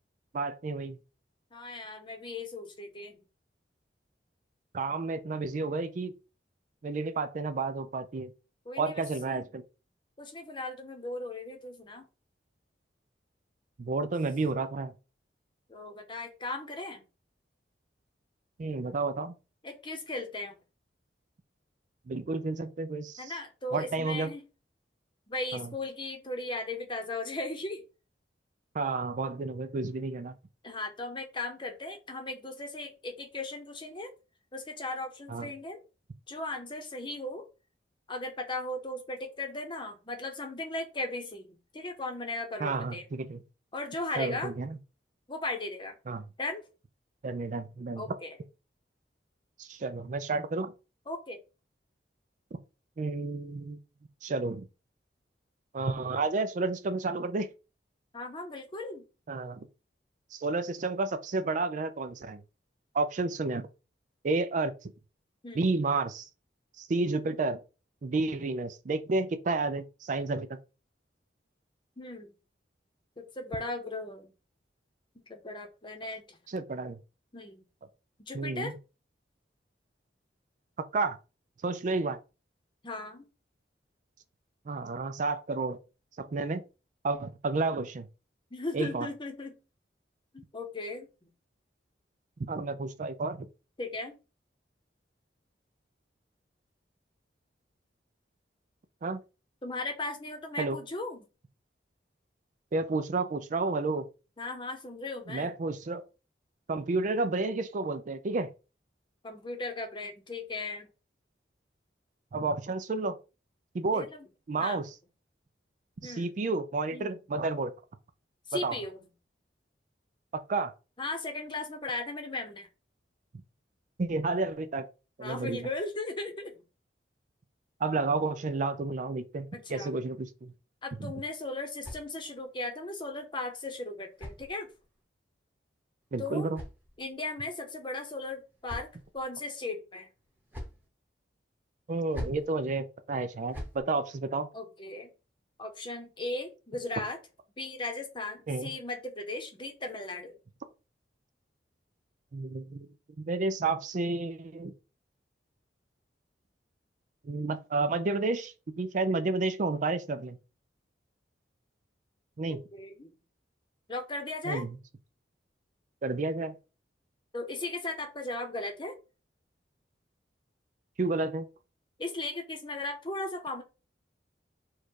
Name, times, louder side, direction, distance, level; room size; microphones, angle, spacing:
voice 1, 0.3-1.0 4.7-6.1 6.8-8.3 8.8-9.6 13.8-14.9 18.6-19.3 22.1-23.4 23.7-24.3 25.5-25.7 28.7-30.3 35.3-35.5 42.6-43.4 44.2-44.8 46.1-46.2 47.2-48.0 49.6-50.7 53.0-53.8 54.2-54.6 55.7-57.5 59.3-59.6 60.3-62.4 62.9-63.7 64.2-64.9 65.5-66.3 66.8-67.6 68.0-70.5 76.5-77.0 78.3-78.8 80.9-81.2 81.6-82.2 84.7-85.8 86.2-86.6 87.0-88.1 88.7-89.1 92.4-93.5 99.0-99.2 100.6-100.8 102.7-104.0 105.3-106.0 106.7-108.5 112.3-113.2 113.7-114.1 114.5-114.9 116.0-117.7 118.5-118.8 120.5-120.7 124.0-124.9 125.2-125.7 127.8-130.5 131.0-131.1 136.1-136.6 141.9-144.5 148.5-148.7 152.3-152.9 153.2-154.7 157.2-160.4 162.4-162.6 164.4-164.8 166.0-166.5 171.0-171.5, right 3 dB, 45° right, 0.4 m, -31 dB
voice 2, 1.5-3.2 8.7-9.5 10.2-12.1 15.7-17.0 19.6-20.6 23.2-24.4 25.3-27.8 30.6-34.1 34.5-35.8 36.3-37.5 38.1-43.1 43.7-44.5 45.3-45.9 46.4-46.6 48.0-48.3 51.1-51.4 58.1-59.0 65.4-65.8 72.0-72.3 73.2-74.3 75.2-76.4 77.3-77.6 78.3-78.7 82.8-83.3 88.5-89.6 90.3-91.1 93.8-94.1 99.6-101.2 104.4-105.5 109.2-110.9 113.9-114.1 114.6-114.8 116.0-116.3 116.9-117.1 118.5-119.0 121.0-122.7 125.2-126.5 129.5-130.0 130.8-134.7 136.2-136.6 137.0-140.1 144.5-145.1 145.6-147.2 147.6-150.4 162.5-163.1 163.9-164.6 167.3-169.0 172.0-173.6, left 2 dB, 25° left, 0.9 m, -37 dB
sound 1, 130.9-132.6 133.6-135.0 136.0-137.4 138.2-139.2 140.2-140.9 141.9-142.5 143.3-143.8, left 1 dB, 10° right, 1.1 m, -45 dB
4.5 x 2.3 x 4.6 m
head